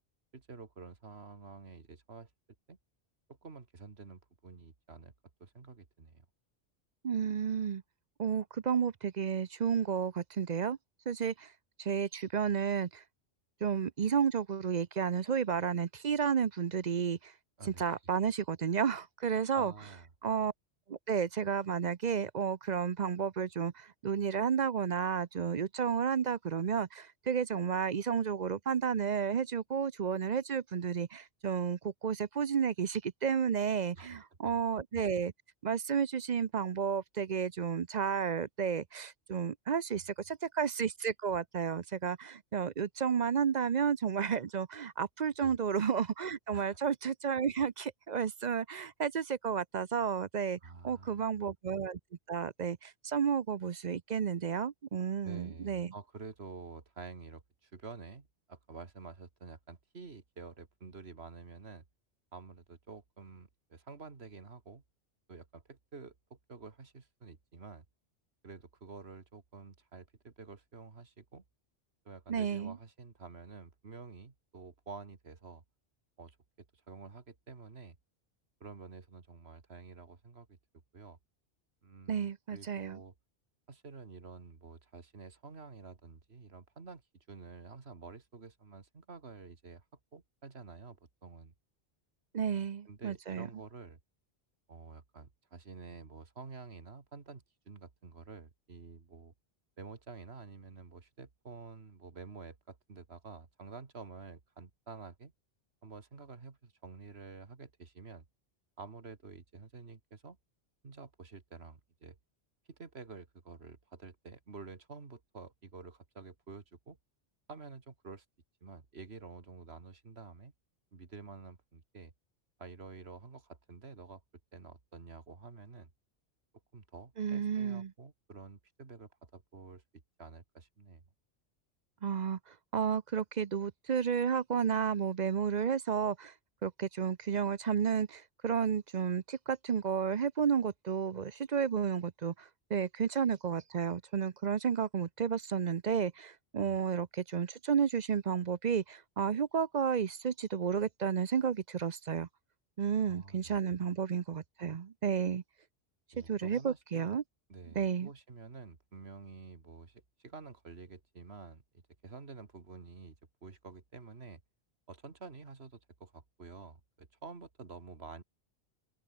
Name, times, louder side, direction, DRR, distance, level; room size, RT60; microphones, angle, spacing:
voice 1, 0.3-2.3 2.7-2.8 3.3-5.1 5.4-6.3 17.6-18.0 19.5-20.1 33.9-34.5 45.4-45.6 46.5-46.8 50.6-51.4 55.2-61.8 62.3-64.8 65.3-67.9 68.4-71.4 72.1-75.6 76.2-78.0 78.6-80.6 80.9-81.2 81.8-83.1 83.7-87.0 87.3-89.8 90.1-91.5 92.3-94.0 94.7-99.3 99.8-105.3 105.8-108.2 108.8-110.4 110.8-112.2 112.7-117.0 117.5-118.3 118.6-120.5 120.9-122.1 122.6-124.2 124.5-125.9 126.7-129.8 130.2-131.0 146.6-146.8 153.0-153.8 156.1-157.1 157.5-161.6 162.0-163.1 163.4-164.4 164.9-168.2, right 4 dB, 70° right, 2.3 m, -49 dB
voice 2, 7.0-7.8 8.2-10.8 11.1-11.5 11.8-13.0 13.6-17.3 17.8-19.7 20.2-20.5 20.9-35.3 35.6-50.6 50.8-52.0 52.3-55.9 72.3-72.7 82.1-83.0 92.3-93.5 127.2-127.9 132.0-132.4 132.7-136.3 136.6-152.3 152.8-155.4 156.3-157.2 157.7-158.1, right 7 dB, 50° right, 0.7 m, -32 dB
open air
omnidirectional pair, 1.1 m